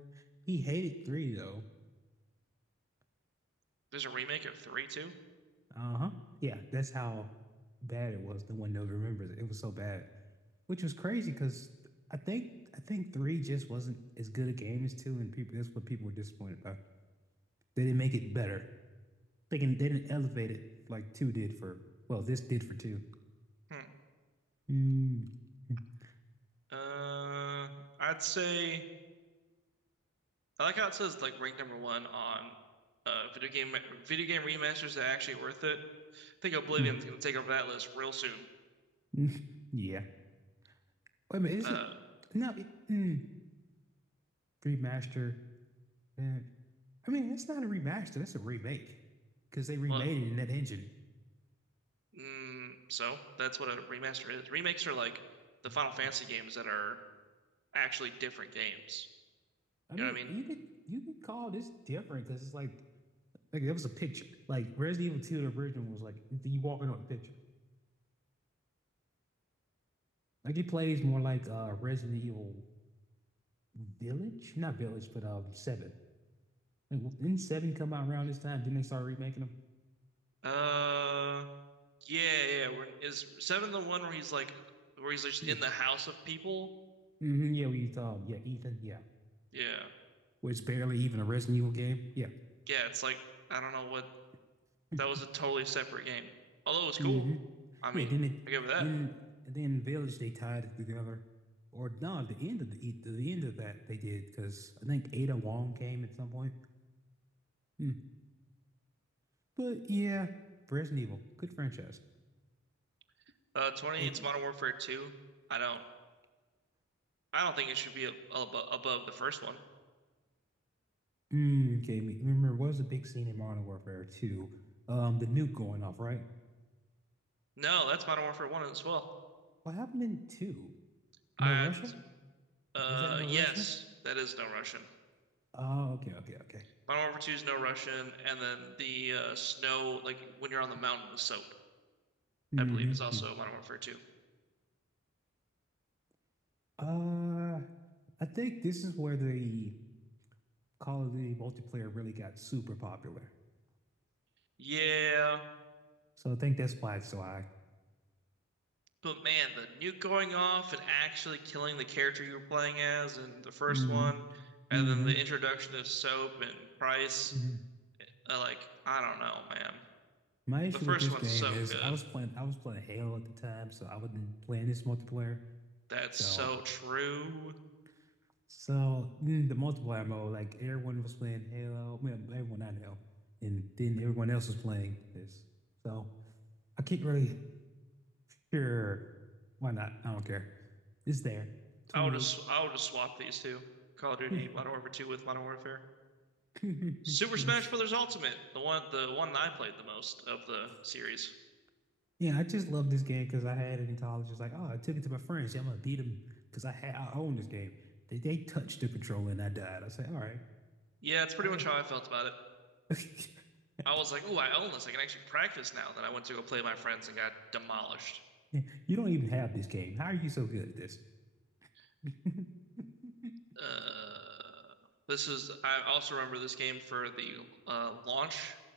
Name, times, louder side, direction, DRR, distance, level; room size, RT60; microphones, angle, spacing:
voice 1, 0.0-1.6 5.7-6.1 6.4-7.3 7.8-10.0 10.7-11.7 12.1-16.8 17.8-18.6 19.5-20.6 20.9-21.8 22.1-23.0 24.7-25.3 25.7-26.1 36.8-36.9 39.1-39.4 39.7-40.0 41.3-41.8 42.3-43.2 44.6-45.3 46.2-46.4 47.0-49.0 49.5-50.9 55.7-55.8 59.9-60.6 60.9-62.7 63.5-67.3 70.4-72.6 73.7-75.9 76.9-79.5 85.4-85.6 87.2-89.0 90.4-92.3 94.9-95.0 97.0-97.4 97.7-98.3 98.8-99.1 99.4-101.2 101.7-106.5 107.8-108.0 109.6-110.3 110.7-112.0 114.0-114.2 121.3-124.5 124.9-126.2 129.6-130.7 131.4-131.9 132.9-133.7 135.5-136.6 142.5-143.2 146.8-147.7 148.2-149.7 150.8-153.3 156.2-157.4 163.7-164.1 164.7-165.2 167.3-167.6 170.5-175.4 176.2-176.5 178.5-183.0 183.4-185.4 185.8-186.1 186.8-187.4 188.5-189.0 189.6-190.4 191.1-191.5 191.9-192.3 194.3-194.4 196.6-197.7 202.2-206.2 206.5-207.7 208.1-210.4 211.4-211.6 212.9-213.4 218.5-221.0 222.0-222.5 222.8-223.4, right 1 dB, 15° right, 10 dB, 1.0 m, -36 dB
voice 2, 3.9-5.1 23.7-23.9 26.7-27.7 28.0-28.8 30.6-32.5 33.0-35.8 36.1-38.4 41.6-41.9 49.9-50.1 52.1-55.1 55.6-57.0 57.7-59.1 59.9-60.3 80.4-81.5 82.0-84.5 85.0-86.7 89.5-89.9 92.7-93.2 93.5-94.0 95.0-96.3 96.7-97.3 97.8-98.1 98.5-98.9 113.5-115.1 115.5-115.8 117.3-119.6 127.6-129.0 131.4-131.7 132.7-134.9 136.9-141.4 142.6-144.0 154.6-155.4 159.0-164.2 164.7-167.3 168.2-168.6 168.8-169.8 170.9-172.0 175.9-177.5 191.9-193.6 194.0-195.8 197.0-201.3 211.0-212.3 213.8-218.2 223.6-224.7 225.1-228.6, right 6 dB, 60° right, 12 dB, 1.8 m, -35 dB
28.0 x 17.5 x 8.9 m, 1.3 s
head